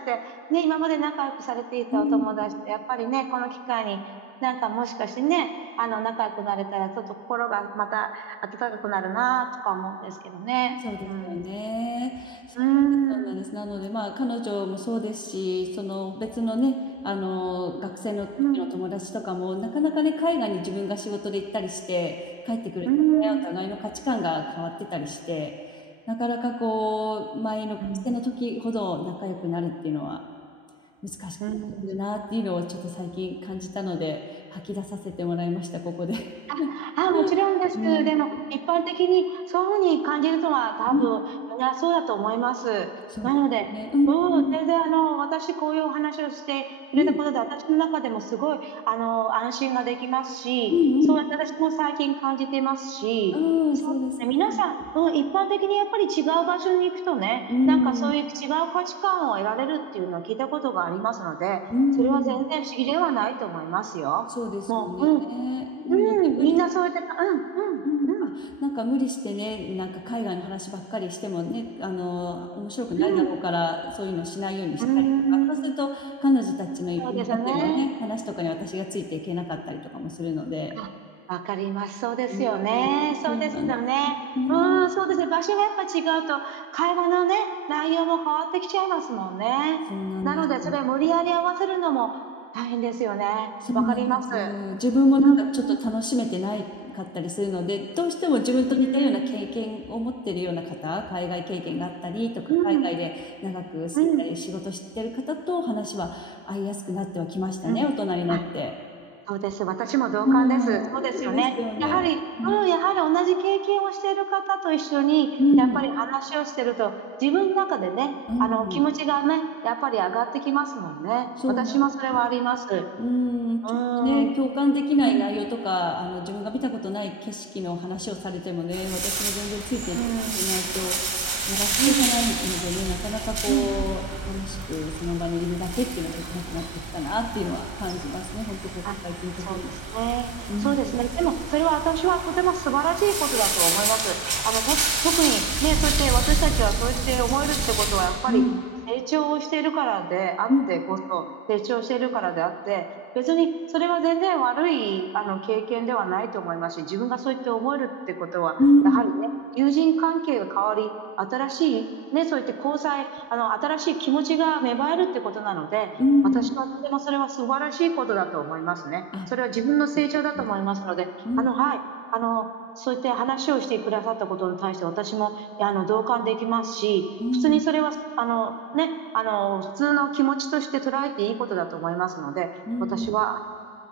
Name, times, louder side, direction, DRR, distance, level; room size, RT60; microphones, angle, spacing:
voice 1, 0.0-4.0 4.4-11.4 12.6-13.4 18.4-18.7 22.9-23.5 27.8-28.1 31.4-31.9 36.5-41.2 41.5-42.9 43.2-43.7 44.1-50.7 51.1-53.4 53.8-53.9 54.2-61.7 62.0-64.3 64.7-65.3 65.9-67.8 68.1-68.3 73.0-73.3 74.8-75.8 77.0-77.9 80.7-80.9 81.3-84.2 84.5-89.8 90.2-92.2 92.5-94.5 95.2-95.8 98.7-99.4 102.5-102.9 103.9-104.3 107.7-107.8 108.3-108.4 109.3-111.5 111.8-122.9 123.6-124.3 125.0-125.2 129.9-130.4 131.8-132.2 133.5-133.7 138.8-139.0 139.5-144.2 144.4-148.4 148.9-159.1 159.5-161.9 162.1-166.0 166.3-171.1 171.4-171.8 172.1-172.5 172.8-177.1 177.4-183.4, right 12 dB, 60° right, 10 dB, 0.6 m, -25 dB
voice 2, 1.9-2.3 10.8-12.4 13.1-25.8 26.1-27.8 28.0-30.2 31.0-31.4 31.8-36.3 36.6-36.7 37.1-37.3 37.7-38.4 40.9-41.1 43.2-43.4 43.7-44.6 46.9-47.2 50.7-51.2 53.3-54.2 54.5-54.6 57.5-58.1 61.7-62.4 64.4-66.6 67.8-75.0 75.3-80.8 82.3-84.8 89.9-90.8 93.6-103.1 103.4-108.7 110.2-112.1 112.4-112.6 115.4-115.8 118.3-118.8 121.4-121.8 122.1-122.2 123.0-123.7 124.0-130.0 130.4-136.7 136.9-139.7 140.5-140.9 148.3-148.6 150.5-150.7 158.6-159.0 166.0-166.6 169.1-169.3 170.4-170.5 171.2-171.5 177.2-177.6 182.7-183.1, left 2 dB, 15° left, 6 dB, 0.5 m, -27 dB
sound 1, 128.7-148.1, right 4 dB, 20° right, 1.6 m, -28 dB
13.5 x 4.7 x 5.3 m, 2.6 s
hypercardioid pair, 90°, 37 cm